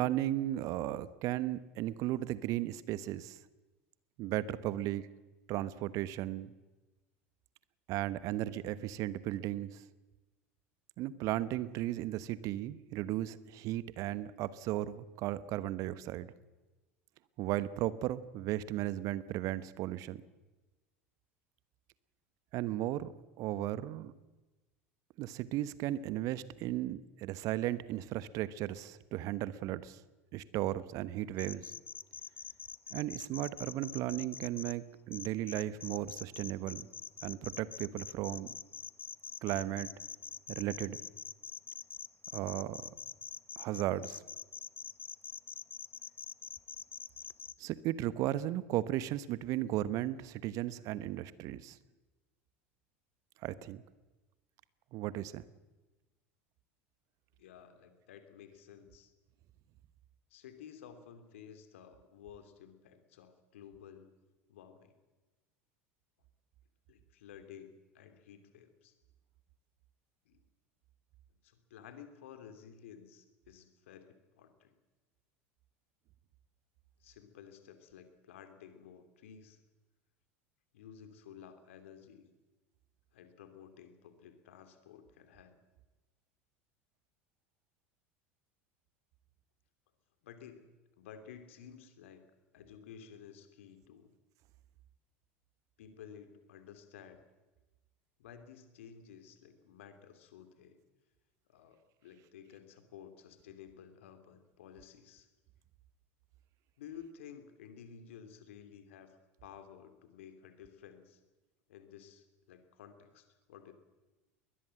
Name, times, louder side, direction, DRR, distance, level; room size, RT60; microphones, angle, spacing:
voice 1, 0.0-3.4 4.2-5.1 5.5-6.5 7.9-9.8 11.0-16.3 17.4-20.2 22.5-24.1 25.2-30.0 30.3-31.7 32.9-36.9 37.2-38.5 39.4-39.9 40.5-41.0 42.3-42.9 43.6-44.2 47.6-51.8 53.4-53.8 54.9-55.4, right 14 dB, 50° right, 17 dB, 1.1 m, -35 dB
sound 1, 31.4-34.7 35.1-47.5, left 7 dB, 30° left, 0.9 m, -44 dB
voice 2, 57.4-59.1 60.3-64.1 64.5-65.0 66.9-68.9 70.2-70.4 71.4-74.7 77.0-79.6 80.7-82.3 83.1-85.6 90.2-90.6 91.0-92.3 92.5-94.1 95.8-97.2 98.2-100.8 101.5-105.3 106.8-111.2 111.7-113.7, left 8 dB, 70° left, 9 dB, 2.9 m, -53 dB
21.5 x 20.0 x 7.7 m, 1.2 s
figure-of-eight pair, 75°, 7 cm